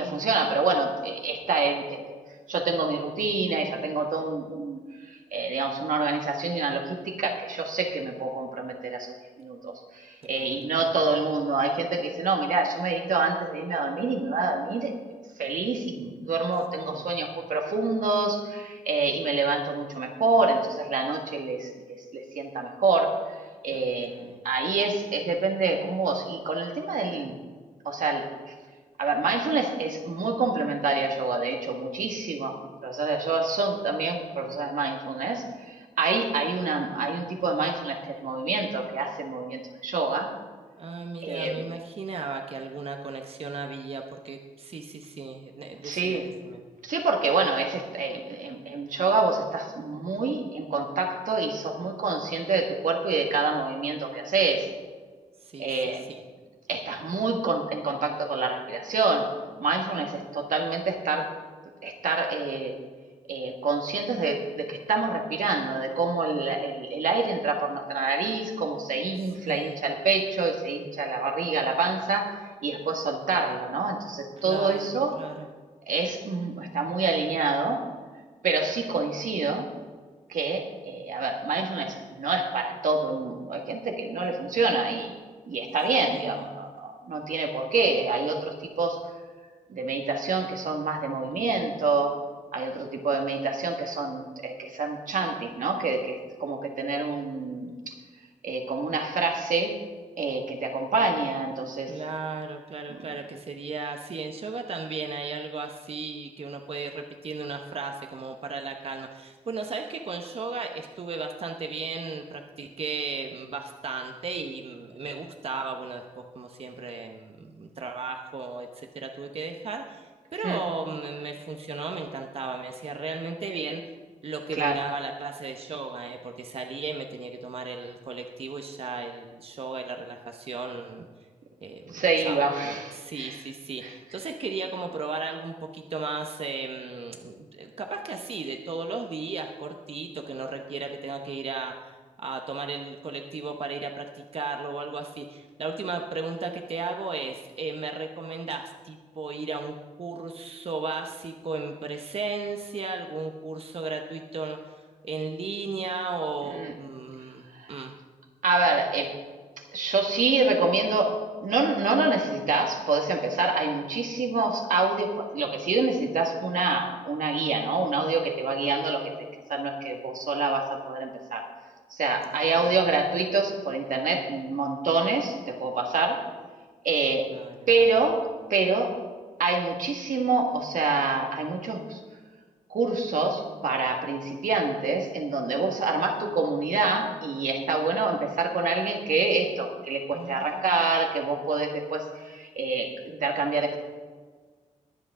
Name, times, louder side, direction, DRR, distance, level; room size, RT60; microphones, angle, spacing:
voice 1, 0.0-2.2 2.5-4.8 5.1-14.9 15.4-23.2 23.6-24.1 24.4-27.3 27.9-28.5 29.0-40.3 41.2-41.6 45.8-46.3 46.8-54.7 55.6-56.0 56.7-59.3 59.6-61.3 61.8-62.7 63.3-72.3 72.6-75.1 75.9-77.8 78.4-79.7 80.3-85.1 85.5-89.0 89.7-92.1 92.5-97.9 98.4-99.8 100.2-101.9 120.4-120.6 124.5-124.8 131.9-133.4 156.5-156.7 157.5-157.7 158.4-159.2 159.7-169.1 169.5-171.4 171.9-176.2 176.8-177.3 177.7-179.0 179.4-182.0 182.7-193.8, right 3 dB, 85° right, 2 dB, 1.7 m, -27 dB
voice 2, 10.2-10.6 16.9-17.1 23.7-24.4 40.8-46.6 55.4-56.2 69.3-69.8 74.4-75.5 86.1-86.5 101.9-123.8 124.2-131.1 131.6-157.9 172.5-172.7 177.1-177.6 190.1-190.8, right 4 dB, 50° right, 5 dB, 0.8 m, -35 dB
21.5 x 7.8 x 3.7 m, 1.5 s
wide cardioid pair, 145°, 13 cm